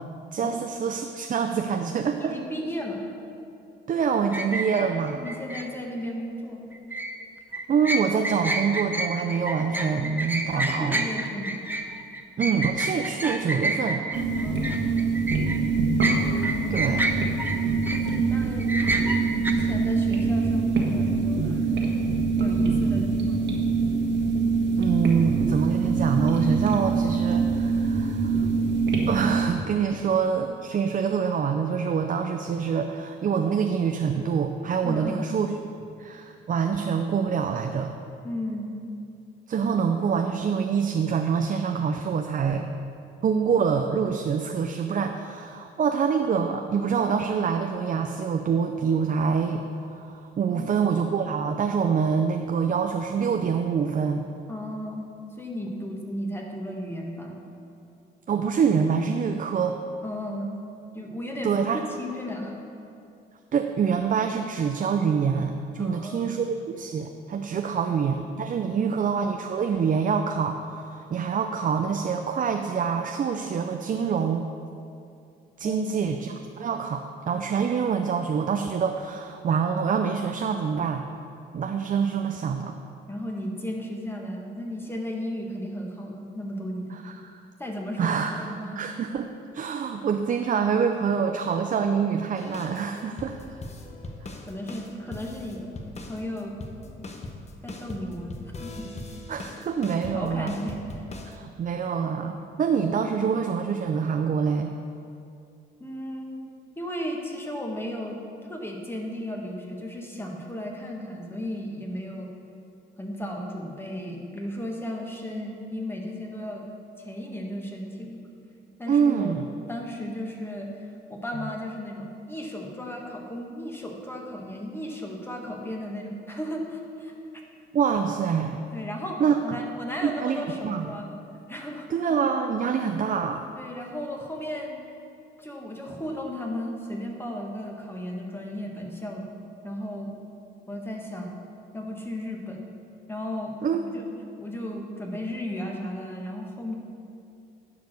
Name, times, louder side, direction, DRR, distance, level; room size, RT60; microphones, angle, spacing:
voice 1, 0.3-2.4 3.9-5.2 7.7-11.0 12.4-14.0 16.7-17.0 24.8-28.5 29.1-35.5 36.0-37.9 39.5-42.7 43.2-49.6 49.9-54.2 58.3-59.8 61.4-61.8 63.5-74.5 75.6-81.0 81.5-82.8 86.9-87.2 88.0-89.3 89.5-93.4 99.3-100.5 101.3-104.7 118.9-119.4 121.3-121.5 127.7-128.6 129.2-129.4 130.0-130.9 131.9-133.5 143.6-143.9, right 6 dB, 45° right, 5 dB, 0.5 m, -26 dB
voice 2, 2.3-3.0 5.1-6.6 10.1-10.2 10.5-11.6 14.4-15.1 16.3-16.9 17.9-18.9 19.3-21.8 22.4-23.5 34.8-35.2 38.2-38.8 50.5-50.8 54.5-55.0 55.4-57.4 60.0-60.5 60.9-62.5 65.8-66.3 67.5-67.9 68.7-69.0 75.6-75.8 83.1-86.9 87.6-88.8 94.5-95.6 96.1-96.5 97.6-98.9 100.0-101.0 105.8-106.5 106.8-108.2 108.5-112.3 113.0-116.7 117.0-118.2 118.8-127.1 128.7-131.2 131.5-131.9 133.6-134.8 135.4-139.3 139.6-140.1 140.7-141.3 141.7-142.6 143.1-143.5 143.8-144.1 144.4-146.7, equal, 10° left, 0 dB, 1.5 m, -35 dB
sound 1, 4.3-5.6 6.7-7.1 7.5-15.6 16.0-18.2 18.6-19.5, right 2 dB, 10° right, 0.8 m, -29 dB
sound 2, 14.1-29.5, right 4 dB, 65° right, 1.6 m, -24 dB
sound 3, 92.3-101.4, left 2 dB, 35° left, 1.0 m, -40 dB
10.5 x 4.8 x 6.4 m, 2.6 s
cardioid pair, 90°, 20 cm